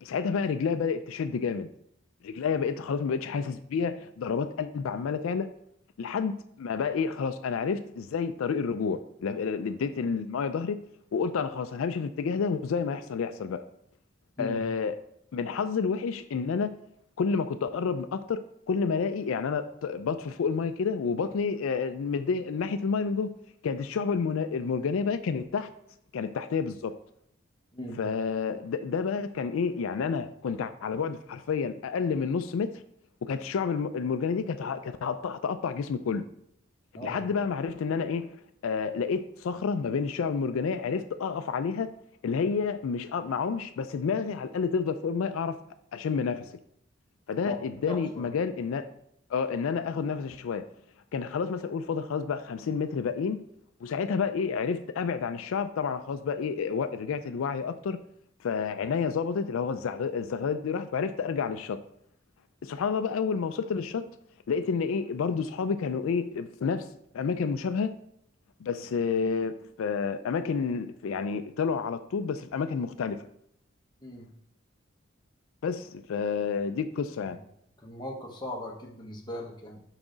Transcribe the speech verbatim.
ساعتها بقى رجليها بدات تشد جامد. رجليها بقيت خلاص ما بقتش حاسس بيها، ضربات قلب عماله تعلى. لحد ما بقى ايه، خلاص انا عرفت ازاي طريق الرجوع. ل- ل- اديت المايه ظهري وقلت انا خلاص انا همشي في الاتجاه ده، وزي ما يحصل يحصل بقى. مم. آه، من حظي الوحش ان انا كل ما كنت اقرب من اكتر، كل ما الاقي يعني انا ط- بطفو فوق المايه كده، وبطني آه، مدي ناحيه المايه من جوه. كانت الشعبه المنا- المرجانيه بقى كانت تحت، كانت تحتيه بالظبط. مم. فده ده بقى كان ايه، يعني انا كنت على بعد حرفيا اقل من نص متر، وكانت الشعب الم- المرجانيه دي كانت ع- كانت هتقطع هتقطع جسمي كله. لحد اه. بقى ما عرفت ان انا ايه، آه لقيت صخره ما بين الشعب المرجانيه، عرفت اقف عليها، اللي هي مش أ- معومش، بس دماغي على الاقل تفضل فوق الماء، اعرف اشم نفسي. فده اه اداني شخص. مجال ان اه ان انا اخد نفسي شويه. كان خلاص مثلا اقول فاضل خلاص بقى خمسين متر باقيين، وساعتها بقى ايه عرفت ابعد عن الشعب. طبعا خلاص بقى ايه و- رجعت الوعي اكتر، فعناية ظبطت، اللي هو الزغ- الزغلات دي راحت، وعرفت ارجع للشط. سبحان الله بقى اول ما وصلت للشط، لقيت ان ايه برضو صحابي كانوا ايه في نفس اماكن مشابهه، بس آه، في اماكن في يعني طلعوا على الطوب بس في اماكن مختلفه. مم. بس فدي القصه يعني. كان موقف صعب أكيد بالنسبة لك يعني.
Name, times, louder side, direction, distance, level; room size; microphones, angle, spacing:
voice 1, 0.0-1.7 2.2-5.5 6.0-10.8 11.1-13.6 14.4-15.0 15.3-16.7 17.2-18.4 18.7-23.3 23.6-25.7 26.1-26.9 28.0-32.8 33.2-36.2 37.0-38.3 38.6-41.9 42.2-45.6 45.9-46.5 47.3-48.9 49.3-50.7 51.1-53.4 53.8-58.0 58.4-61.8 62.6-64.0 64.5-66.9 67.1-67.9 68.6-73.3 75.6-77.4, left 5 dB, 80° left, 0.4 m, -29 dB
voice 2, 47.9-48.3 74.0-74.3 77.8-79.8, equal, 20° left, 1.0 m, -39 dB
6.0 x 4.9 x 3.8 m
head